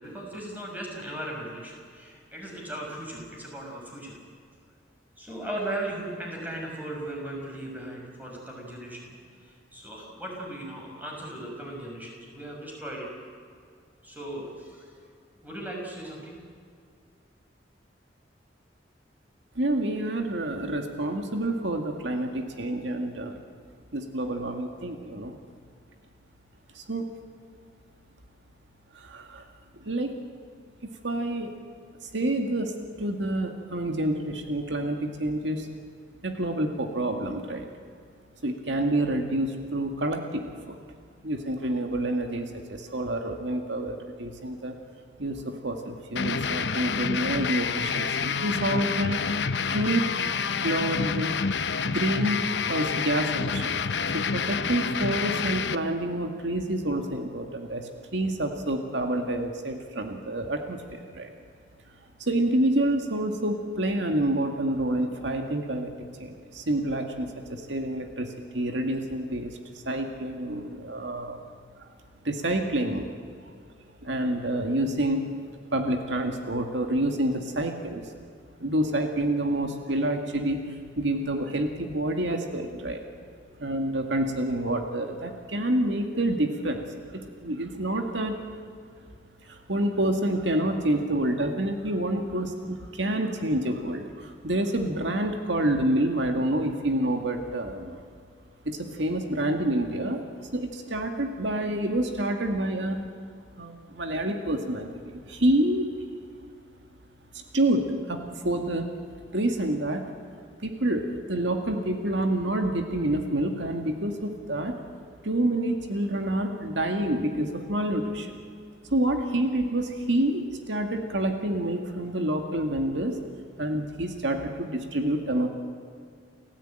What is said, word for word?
Because this is not just an environmental issue. It is, it's our future. It's about our future. So our livelihood and the kind of world we are going to leave behind for the coming generation. So what will be, you know, answer to the coming generations? We have destroyed it. So would you like to say something? Yeah, we are uh, responsible for the climatic change and uh, this global warming thing, you know. So, like, if I say this to the coming generation, climatic change is a global po- problem, right? So it can be reduced through collective effort, using renewable energy such as solar or wind power, reducing the use of fossil fuels, and improving energy efficiency. This all can help lower greenhouse gas emissions. So protecting forests and planting more trees is also important, as trees absorb carbon dioxide from the atmosphere, right? So individuals also play an important role in fighting climatic change. Simple actions such as saving electricity, reducing waste, cycling, uh, recycling, and uh, using public transport or using the cycles. Do cycling the most will actually give the healthy body as well, right? And uh, conserving water that can make a difference. It's, it's not that one person cannot change the world. Definitely, one person can change the world. There is a brand called Milm. I don't know if you know, but uh, it's a famous brand in India. So it started by it was started by a, uh Malayali person, I believe. He stood up for the reason that people, the local people, are not getting enough milk, and because of that, too many children are dying because of malnutrition. So what he did was he started collecting milk from the local vendors and he started to distribute among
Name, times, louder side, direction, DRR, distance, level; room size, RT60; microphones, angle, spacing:
voice 1, 0.0-4.2 5.2-13.1 14.0-15.1 15.4-16.4, right 1 dB, 10° right, 0 dB, 6.1 m, -37 dB
voice 2, 19.6-23.4 23.9-25.4 26.7-27.1 28.9-29.5 29.7-30.1 30.8-31.5 32.0-32.7 33.0-35.7 36.2-37.7 38.4-40.8 41.2-44.7 45.2-49.2 49.6-50.1 50.6-51.3 51.8-53.8 54.1-61.3 62.2-69.6 69.9-71.4 72.2-73.0 74.0-75.2 75.7-78.1 78.6-80.6 81.0-83.0 83.6-86.9 87.1-88.4 89.5-98.0 98.7-100.3 100.5-103.1 103.6-105.9 107.3-108.9 109.3-110.0 110.6-114.8 115.2-118.3 118.9-123.2 123.6-125.5, right 1 dB, 80° right, 4 dB, 2.1 m, -28 dB
sound 1, 46.2-55.8, left 5 dB, 70° left, 0.9 m, -28 dB
29.5 x 15.5 x 9.0 m, 2.2 s
head